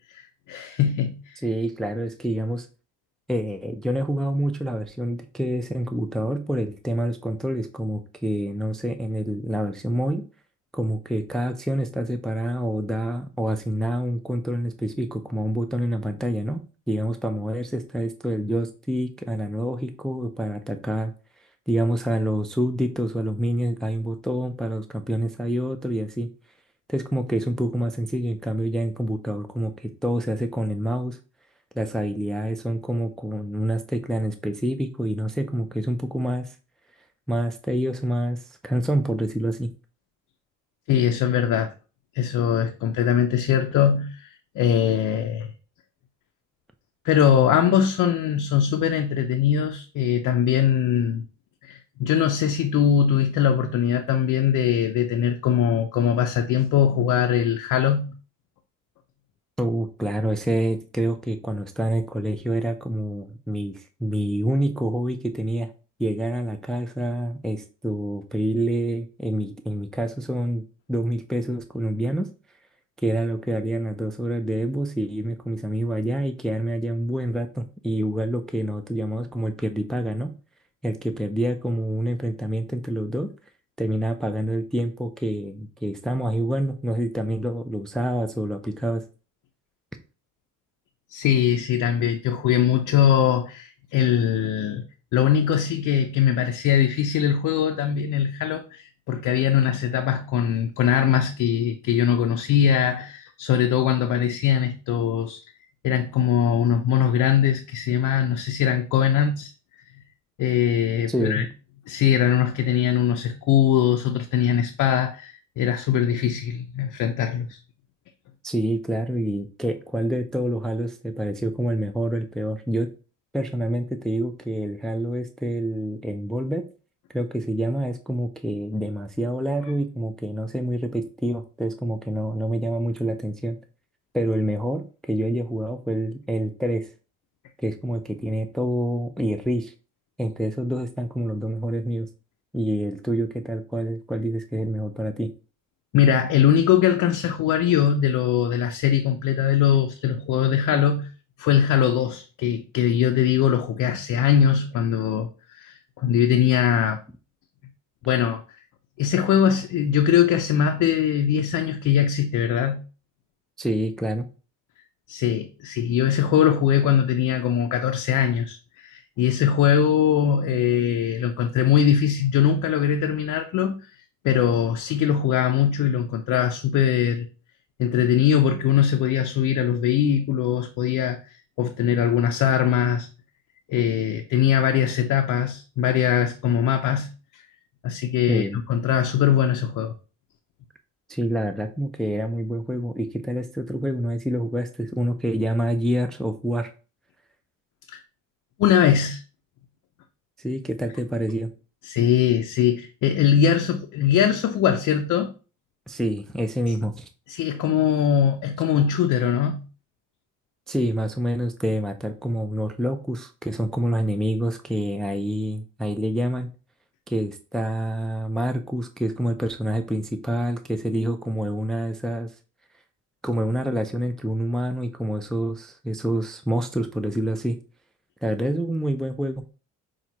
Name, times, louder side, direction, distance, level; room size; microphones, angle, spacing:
voice 1, 0.1-1.4 40.9-41.7 42.1-44.3 44.6-45.5 47.0-51.2 51.6-58.1 91.1-94.8 95.1-105.4 105.8-109.5 110.4-111.4 111.9-117.6 145.9-151.1 151.4-157.0 158.1-158.4 159.0-162.8 165.1-173.7 174.2-177.3 177.8-181.2 181.6-183.1 183.7-187.4 187.8-189.9 197.9-198.0 198.6-199.2 201.9-205.3 207.3-209.6, left 9 dB, 60° left, 0.6 m, -21 dB
voice 2, 1.4-2.7 3.3-10.3 10.7-16.6 16.9-21.1 21.7-26.3 26.9-31.2 31.8-36.6 37.3-39.7 59.6-65.7 66.0-72.3 73.0-80.3 80.8-83.3 83.8-89.0 111.1-111.5 118.4-122.9 123.3-126.7 127.1-133.6 134.1-136.9 137.6-139.7 140.2-142.1 142.5-145.3 163.6-164.3 188.3-188.6 191.1-196.7 200.4-201.5 205.9-207.1 210.7-216.5 217.1-222.3 223.2-227.6 228.2-229.4, right 1 dB, ahead, 0.4 m, -27 dB
5.8 x 2.4 x 2.9 m
supercardioid pair, 75°, 34 cm